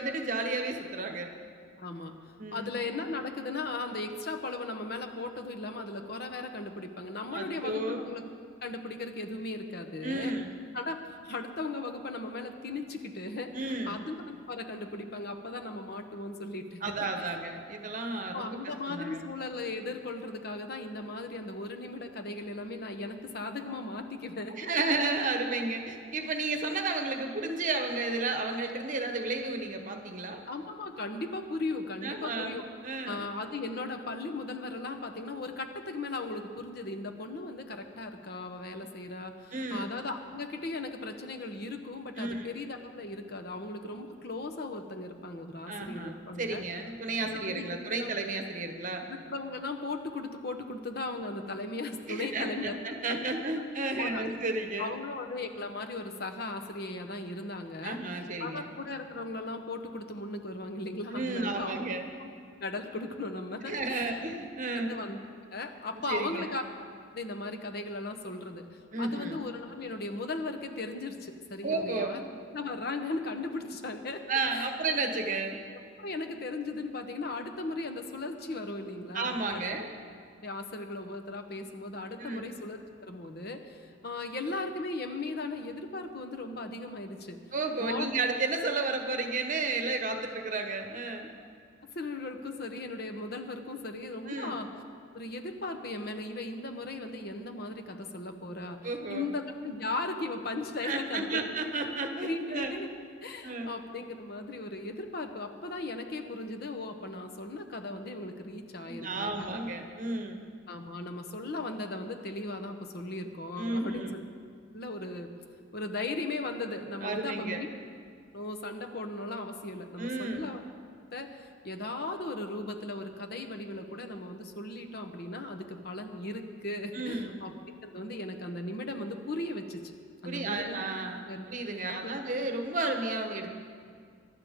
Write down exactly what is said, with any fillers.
வந்துட்டு ஜாலியாவே சுத்துறாங்க. ஆமா. அதுல என்ன நடக்குதுன்னா, அந்த எக்ஸ்ட்ரா பளவ நம்ம மேல போட்டதும் இல்லாம அதுல குறை வேற கண்டுபிடிப்பாங்க. நம்மளுடைய வகுப்புல கண்டுபிடிக்கிறதுக்கு எதுவுமே இருக்காது. ஆனா அடுத்தவங்க வகுப்ப நம்ம மேல திணிச்சுக்கிட்டு அது குறை கண்டுபிடிப்பாங்க. அப்பதான் நம்ம மாட்டுவோம்னு சொல்லிட்டு. அதான் அதாங்க. இதெல்லாம் அந்த மாதிரி சூழலை எதிர்கொள்றதுக்காக தான் இந்த மாதிரி அந்த ஒரு நிமிட கதைகள் எல்லாமே நான் எனக்கு சாதகமா மாத்திக்குவேன். அருமைங்க. இப்ப நீங்க சொன்னது அவங்களுக்கு புரிஞ்சு அவங்க இதுல அவங்கள்ட்ட இருந்து ஏதாவது விளைவு நீங்க பாத்தீங்களா? ஆமாமா. கண்டிப்பா புரியும். கண்டிப்பா புரியும். ஆ அது என்னோட பள்ளி முதல்வரெல்லாம் பாத்தீங்கன்னா, ஒரு கட்டத்துக்கு மேல அவங்களுக்கு புரிஞ்சது. இந்த பொண்ணு வந்து கரெக்ட்டா இருக்கா, அவ வேலை செய்றா. அதாவது அவங்க கிட்டயும் எனக்கு பிரச்சனைகள் இருக்கும். பட் அது பெரிதளவுல இருக்காது. அவங்களுக்கு ரொம்ப க்ளோஸா ஒருத்தங்க இருப்பாங்க. ஒரு ஆசிரியர் இருப்பாங்க. சரிங்க. துணை ஆசிரியருங்களா? துணை தலைமை ஆசிரியருங்களா? அவங்க தான் போட்டு குடுத்து போட்டு குடுத்து தான் அவங்க அந்த தலைமையா துணை தலைமையா சரிங்க. அவங்களும் வந்து எங்கள மாரி ஒரு சக ஆசிரியையா தான் இருந்தாங்க. ஆனா கூட இருக்கிறவங்களெல்லாம் போட்டு குடுத்து முன்னுக்கு வருவாங்க இல்லைங்களா? மெடல் குடுக்கணும் நம்ம. வந்தாங்க. அப்ப அவங்களுக்கு இந்த மாதிரி கதைகள் எல்லாம் சொல்றது. அது வந்து ஒரு நாள் என்னுடைய முதல்வருக்கே தெரிஞ்சிருச்சு. சரி வர்றாங்கன்னு கண்டுபிடிச்சாங்க. அப்புறம் என்னாச்சுங்க? எனக்கு தெரிஞ்சதுன்னு பாத்தீங்கன்னா, அடுத்த முறை அந்த சுழற்சி வரும் இல்லைங்களா? ஆமாங்க. ஆசிரியர்கள் ஒவ்வொருத்தரா பேசும்போது அடுத்த முறை சுழற்சி வரும்போது எல்லாருக்குமே எம் மீதான எதிர்பார்ப்பு வந்து ரொம்ப அதிகமாயிருச்சு. நீங்க அடுத்து என்ன சொல்ல வர போறீங்கன்னு எல்லாம் காத்துட்டு இருக்கிறாங்க. ஆசிரியர்களுக்கும் சரி, என்னுடைய முதல்வருக்கும் சரி, ரொம்ப ஒரு எதிர்பார்ப்பு என் மேல. இவ இந்த முறை வந்து எந்த மாதிரி கதை சொல்ல போறா, இந்த யாருக்கு இவ பஞ்ச் அப்படிங்கிற மாதிரி ஒரு எதிர்பார்ப்பு. அப்பதான் எனக்கே புரிஞ்சுது, ஓ அப்ப நான் சொன்ன கதை வந்து இவங்களுக்கு ரீச் ஆயிருக்கு. ஆமா, நம்ம சொல்ல வந்ததை வந்து தெளிவாதான் இப்ப சொல்லியிருக்கோம் அப்படின்னு சொல்லி ஒரு ஒரு தைரியமே வந்தது. நம்ம வந்து சண்டை போடணும்லாம் அவசியம் இல்லை. நம்ம சொல்ல ஏதாவது ஒரு ரூபத்துல ஒரு கதை வடிவில கூட நம்ம வந்து சொல்லிட்டோம் அப்படின்னா அதுக்கு பலன் இருக்கு அப்படிங்கிறது வந்து எனக்கு அந்த நிமிடம் வந்து புரிய வச்சுச்சு. புரியுதுங்க. அதாவது ரொம்ப அருமையா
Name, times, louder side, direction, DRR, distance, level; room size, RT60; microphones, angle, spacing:
voice 1, 0.0-1.3 2.4-2.7 7.3-8.0 10.0-10.6 13.5-14.0 16.8-19.2 24.6-30.4 32.0-32.5 32.8-33.2 39.5-39.9 42.2-42.5 45.7-49.1 50.7-50.8 52.1-54.9 57.8-58.7 61.1-62.1 63.7-64.9 66.1-66.5 68.9-69.4 71.6-72.2 74.3-75.6 79.1-79.9 82.2-82.5 87.5-91.3 94.3-94.6 98.8-99.3 100.8-102.7 103.4-103.7 108.9-110.4 113.6-114.1 117.0-117.7 120.0-120.5 126.9-127.4 130.2-131.2 131.5-133.5, right 3 dB, 40° right, 4 dB, 1.2 m, -32 dB
voice 2, 1.8-2.1 2.5-8.3 8.6-10.3 10.7-16.8 17.2-17.4 18.3-24.7 30.5-32.6 33.1-46.6 47.2-48.2 49.1-52.8 53.1-53.2 54.0-54.3 54.8-58.0 58.4-61.7 62.2-62.3 62.6-64.2 64.7-65.2 65.5-66.6 67.1-72.3 72.5-74.2 74.5-74.7 76.0-79.7 80.4-82.8 83.1-87.4 87.8-88.1 91.9-94.7 95.1-98.8 99.1-101.4 102.2-102.9 103.2-109.5 110.7-114.2 114.7-115.3 115.7-117.7 118.3-120.6 121.1-127.5 127.8-130.0 130.2-130.8 131.3-131.5 131.8-132.2, left 2 dB, 50° left, 5 dB, 1.0 m, -37 dB
22.0 x 12.0 x 3.7 m, 2.1 s
head